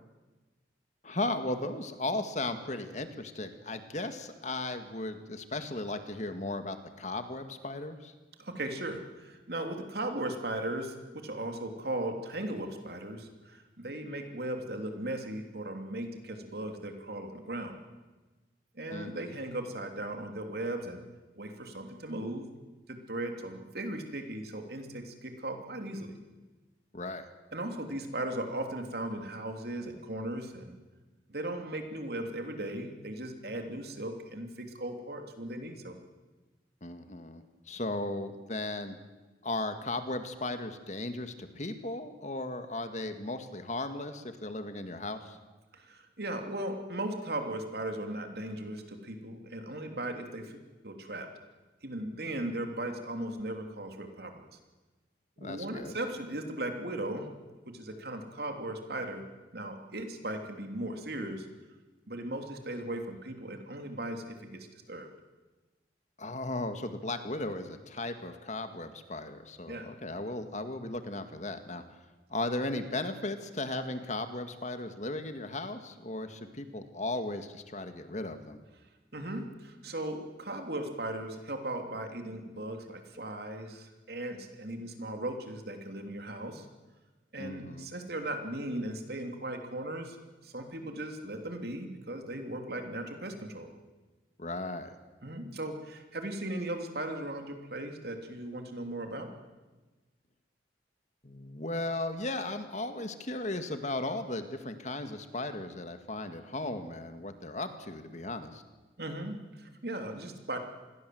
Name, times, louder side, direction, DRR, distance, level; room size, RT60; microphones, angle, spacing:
voice 1, 1.0-8.1 18.9-19.3 26.9-27.3 36.8-39.0 39.4-45.4 55.4-56.0 66.2-71.8 72.3-78.6 87.4-87.9 94.4-94.9 101.2-108.6, left 2 dB, 40° left, 8 dB, 1.9 m, -36 dB
voice 2, 8.4-17.8 18.7-21.1 21.4-22.5 22.9-26.1 27.5-30.7 31.3-36.0 45.7-51.3 51.8-54.4 55.4-57.3 57.7-59.2 59.5-61.5 62.1-65.1 69.7-69.9 79.1-86.6 87.3-90.2 90.4-93.7 95.2-99.3 109.0-110.6, right 1 dB, 60° right, 5 dB, 3.2 m, -37 dB
27.5 x 20.5 x 7.9 m, 1.2 s
head